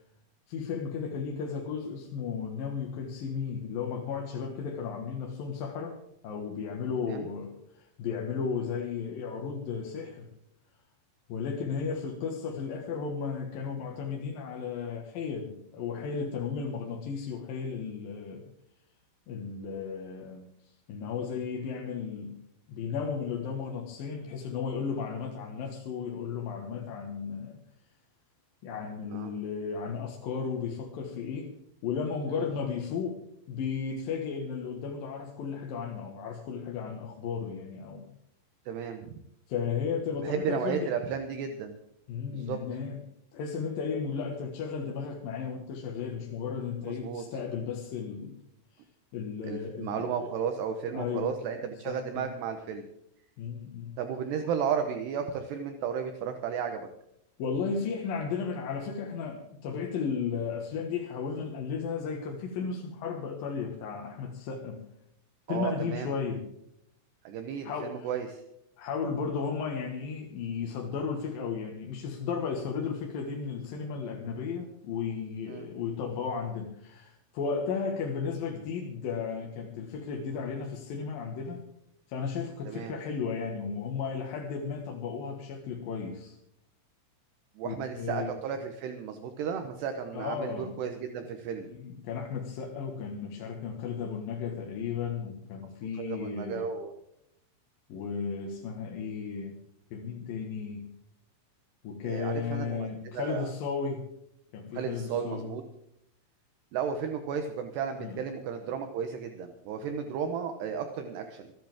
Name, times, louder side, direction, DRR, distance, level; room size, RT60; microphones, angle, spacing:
voice 1, 0.5-6.0 6.2-10.3 11.3-18.5 19.3-20.5 20.9-22.4 22.7-27.6 28.6-31.5 31.8-33.2 33.5-38.1 39.5-40.9 42.1-43.0 43.3-48.4 49.1-50.3 50.9-51.3 51.9-52.3 53.4-54.0 57.4-64.8 65.5-66.5 67.6-68.1 68.8-81.7 82.1-86.4 87.6-88.3 90.1-90.8 91.7-96.7 97.9-99.6 99.9-100.9 101.8-104.1 104.5-105.5 108.0-108.2, left 6 dB, 60° left, 1 dB, 2.8 m, -34 dB
voice 2, 38.7-39.1 40.2-41.8 42.3-42.6 46.8-47.2 49.5-52.9 54.0-56.9 65.5-66.1 67.2-68.4 75.5-75.7 82.7-83.0 87.6-91.7 96.0-96.9 102.0-102.9 103.1-103.5 104.7-105.6 106.7-111.5, right 7 dB, 70° right, 6 dB, 3.0 m, -34 dB
26.5 x 10.5 x 3.6 m, 0.77 s
omnidirectional pair, 5.4 m